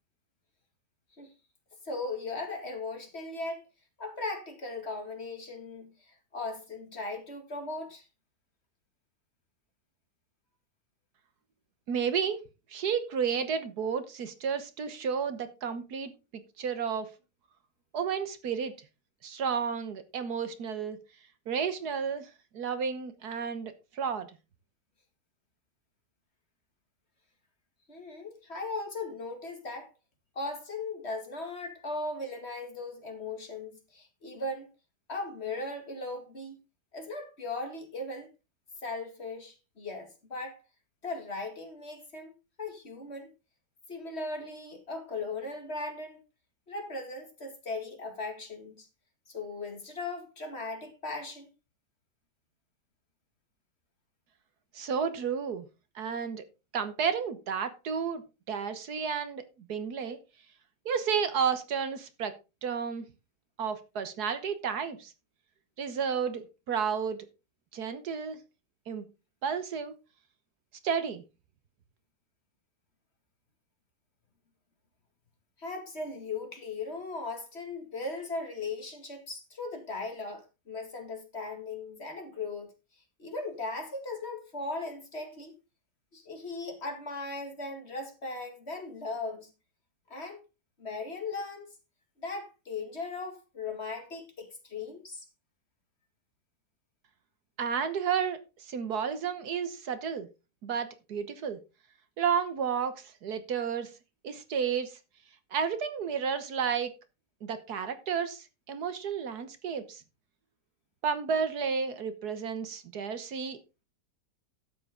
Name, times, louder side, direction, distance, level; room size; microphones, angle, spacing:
voice 1, 1.8-3.6 4.0-8.1 27.9-29.9 30.4-34.7 35.1-36.6 36.9-38.3 38.8-40.6 41.0-42.3 42.6-43.3 43.9-46.2 46.7-48.9 49.3-51.5 75.6-82.7 83.2-85.5 86.1-89.5 90.1-90.4 90.8-91.7 92.2-95.3, left 3 dB, 40° left, 2.3 m, -38 dB
voice 2, 11.9-12.4 12.7-17.1 17.9-18.7 19.2-21.0 21.5-22.3 22.5-24.3 54.7-55.6 55.9-56.4 56.7-59.4 59.7-60.2 60.8-62.3 62.6-63.1 63.6-65.1 65.8-67.2 67.7-68.4 68.9-69.0 69.4-69.9 70.8-71.2 97.6-100.3 100.6-101.6 102.2-103.9 104.2-105.0 105.5-106.9 107.4-110.0 111.0-113.6, right 6 dB, 65° right, 1.6 m, -32 dB
12.0 x 7.6 x 3.7 m
omnidirectional pair, 1.8 m